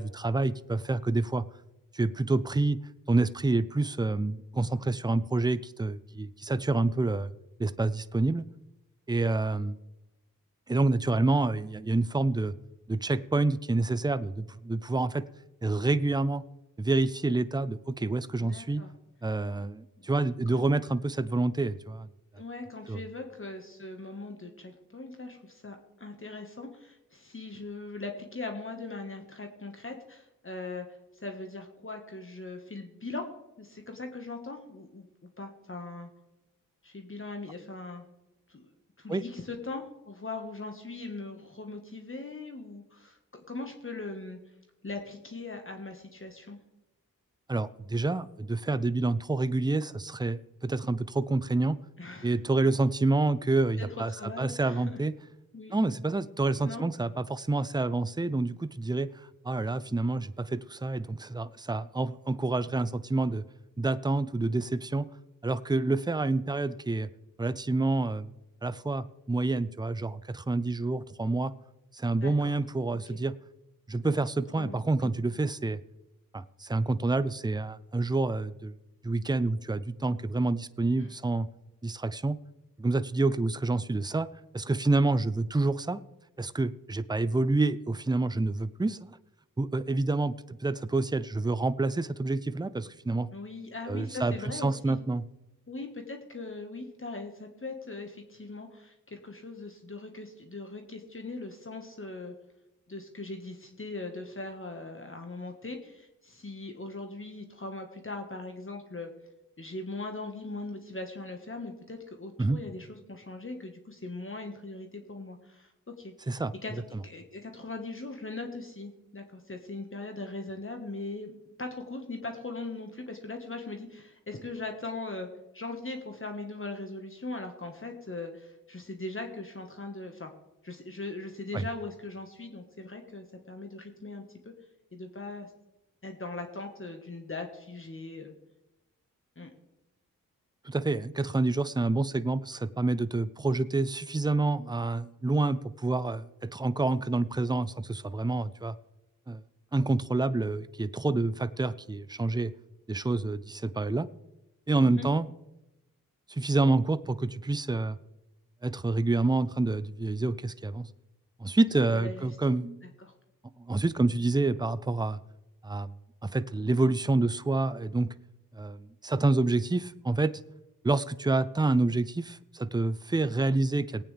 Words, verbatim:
du travail qui peuvent faire que des fois, tu es plutôt pris, ton esprit est plus, hem, concentré sur un projet qui te qui qui sature un peu le l'espace disponible et hem et donc naturellement, heu, il y a il y a une forme de de checkpoint qui est nécessaire, de de pou de pouvoir en fait régulièrement vérifier l'état de: «OK, où est-ce que j'en suis?» D'accord. heu, tu vois? Et de remettre un peu cette volonté, tu vois? Ouais, quand tu évoques, heu, ce moment de checkpoint là, je trouve ça intéressant. Si je veux l'appliquer à moi de manière très concrète, heu, ça veut dire quoi? Que je fais le bilan? C'est comme ça que je l'entends ou ou ou pas? Enfin, je fais le bilan à mi enfin, tous tous les Oui. X temps pour voir où j'en suis et me remotiver ou co comment je peux le, mmh, l'appliquer à à ma situation? Alors déjà, de faire des bilans trop réguliers, ça serait peut-être un peu trop contraignant et tu aurais le sentiment que, il y Il y a trop de pas ça a pas travail? assez avancé. Oui. Non, mais c'est pas ça, tu aurais le Non? sentiment que ça va pas forcément assez avancé, donc du coup, tu dirais: «Oh là là, finalement, j'ai pas fait tout ça» et donc ça ça en encouragerait un sentiment de d'attente ou de déception. Alors que le faire à une période qui est relativement, heu, à la fois moyenne, tu vois? Genre quatre-vingt-dix jours, trois mois, c'est un bon D'accord, moyen pour, heu, se OK. dire: «Je peux faire ce point» et par contre, quand tu le fais, c'est voilà, c'est incontournable. C'est un un jour, heu, de du week-end où tu as du temps qui est vraiment disponible, sans distraction. Comme ça, tu dis: «OK, où est-ce que j'en suis de ça? Est-ce que finalement je veux toujours ça? Est-ce que j'ai pas évolué ou finalement je ne veux plus ça?» ou, heu, évidemment, peut peut-être ça peut aussi être: «Je veux remplacer cet objectif-là parce que finalement, Oui, ah oui, heu, ça ça a c'est plus de vrai sens aussi. maintenant». Oui, peut-être que oui, tu as rais ça peut être, heu, effectivement quelque chose de s de reques de re-questionner le sens, heu, de ce que j'ai décidé, heu, de faire, heu, à un moment T. Si aujourd'hui, trois mois plus tard, par exemple, heu, j'ai moins d'envie, moins de motivation à le faire, mais peut-être Mmh qu'autour, il y a mh. des choses qui ont changé et que du coup, c'est moins une priorité pour moi. OK C'est et ça, quatre et exactement. q et quatre-vingt-dix jours, je le note aussi. D'accord, c'est c'est une période raisonnable, mais pas trop courte, ni pas trop longue non plus parce que là, tu vois, je me dis: «Est-ce que j'attends, heu, janvier pour faire mes nouvelles résolutions?» alors qu'en fait, heu, je sais déjà que je suis en train de enfin, je sais je je sais Ouais. déjà où est-ce que j'en suis, donc c'est vrai que ça permet de rythmer un petit peu et de pas s être dans l'attente, heu, d'une date figée, heu. Mmh. Tout à fait, quatre-vingt-dix jours, c'est un bon segment parce que ça te permet de te projeter suffisamment à loin pour pouvoir, heu, être encore ancré dans le présent sans que ce soit vraiment, tu vois, heu, incontrôlable, heu, qu'il y ait trop de facteurs qui aient changé des choses, heu, d'ici cette période-là et en Mmh même mh. temps, suffisamment courte pour que tu puisses, heu, être régulièrement en train de de visualiser, OK, ce qui avance. Ensuite, De heu, co l'ajuster, comme d'accord. en ensuite, comme tu disais par rapport à à en fait, l'évolution de soi et donc, heu, certains objectifs, en fait, lorsque tu as atteint un objectif, ça te fait réaliser qu'il y a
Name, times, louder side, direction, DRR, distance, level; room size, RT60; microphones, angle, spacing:
voice 1, 0.0-1.4 1.9-2.8 3.1-7.3 7.6-8.4 9.1-9.8 10.7-12.5 12.9-15.2 15.6-16.4 16.8-18.8 19.2-22.1 22.9-23.0 39.1-39.2 47.5-51.8 52.2-54.1 54.4-55.1 55.7-63.4 63.8-65.1 65.4-67.1 67.4-68.3 68.6-71.5 71.9-73.4 73.9-75.8 76.3-78.8 79.0-81.5 81.8-82.4 82.8-84.3 84.5-86.0 86.4-89.2 89.6-93.3 93.9-95.2 112.4-112.6 116.3-116.5 131.5-131.7 140.6-148.7 149.3-149.4 149.7-152.5 152.9-154.1 154.7-155.3 156.3-158.0 158.6-160.9 161.4-162.8 163.6-165.2 165.6-165.9 166.2-168.1 168.5-170.3 170.8-174.0, right 2 dB, 10° right, 14 dB, 0.5 m, -28 dB
voice 2, 18.4-18.9 20.0-20.1 20.5-20.6 22.4-30.9 31.2-33.3 33.6-35.1 35.4-36.1 36.8-38.1 38.5-38.7 39.0-44.4 44.8-46.6 52.0-52.3 53.8-53.9 54.2-55.0 55.5-55.8 56.6-56.9 72.2-72.5 73.1-73.2 74.6-75.1 81.0-81.1 93.3-95.0 95.7-102.3 102.9-109.1 109.6-115.7 116.0-116.1 116.6-116.7 117.0-121.3 121.6-125.3 125.5-130.3 130.6-134.5 134.9-135.5 136.0-138.3 139.4-139.5 154.8-155.1 161.7-162.3 163.0-163.1, left 2 dB, 35° left, 4 dB, 1.5 m, -40 dB
19.0 x 8.9 x 3.4 m, 0.95 s
cardioid pair, 55°, 35 cm